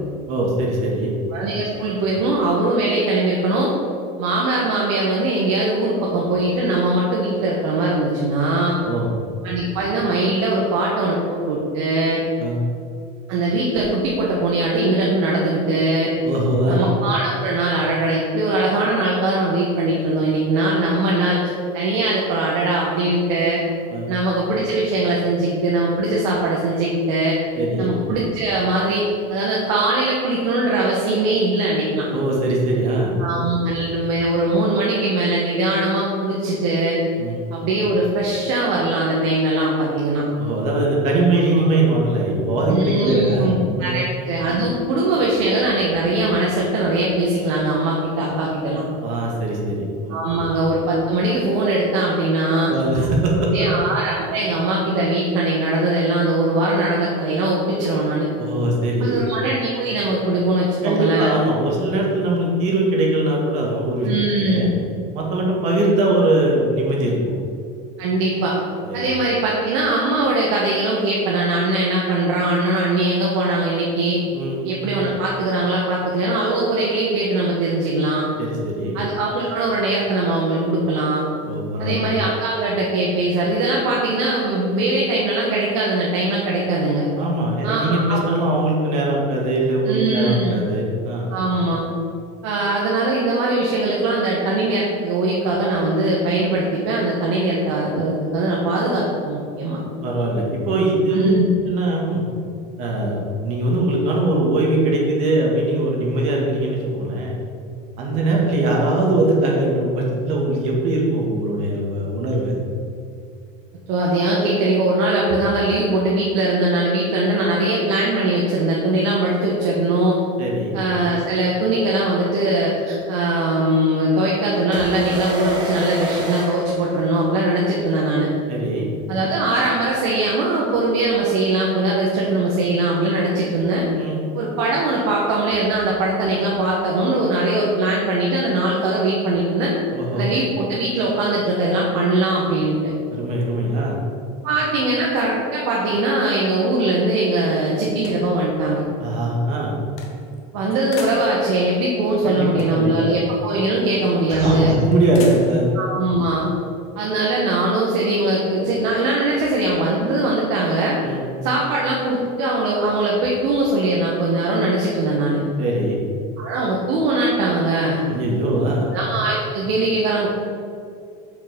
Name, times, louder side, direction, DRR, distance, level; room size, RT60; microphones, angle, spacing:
voice 1, 0.3-1.1 8.9-9.1 12.4-12.6 16.2-16.9 23.9-24.1 27.6-27.9 32.1-33.2 37.2-37.4 40.4-44.0 49.0-50.4 52.7-53.7 58.4-59.2 60.8-64.1 64.4-64.7 65.1-67.3 68.8-69.0 74.3-74.6 78.4-79.0 81.5-82.1 87.2-91.3 100.0-101.4 101.7-102.2 102.8-107.3 108.0-112.6 120.4-120.7 128.5-128.9 133.9-134.2 139.9-140.2 143.1-144.0 149.0-149.7 152.2-153.1 154.3-155.7 161.0-161.2 165.6-166.0 168.1-168.9, right 2 dB, 50° right, -2 dB, 2.2 m, -21 dB
voice 2, 1.3-3.7 4.2-8.8 9.4-12.2 13.3-16.1 16.7-23.6 24.1-27.4 27.8-32.1 33.2-37.0 37.5-40.2 42.7-48.8 50.1-52.7 53.5-58.3 59.0-61.3 64.0-64.7 68.0-68.6 68.9-74.2 74.6-78.3 78.9-81.2 81.8-87.0 87.6-88.2 89.8-90.6 91.3-91.8 92.4-99.8 101.1-101.5 113.9-120.2 120.7-128.3 129.1-133.9 134.3-139.7 140.1-142.8 144.4-148.8 150.5-154.7 155.7-156.5 156.9-161.0 161.4-165.4 166.4-168.0 168.9-170.3, right 2 dB, 75° right, -3 dB, 1.5 m, -21 dB
sound 1, 124.7-127.5, right 1 dB, 30° right, 1.6 m, -30 dB
sound 2, 145.2-146.5 146.9-147.0 147.4-148.6 150.0-150.4 150.7-153.0 154.1-154.4 154.9-155.8, left 4 dB, 45° left, 1.4 m, -40 dB
7.5 x 6.0 x 5.4 m, 2.4 s
cardioid pair, 155°, 15 cm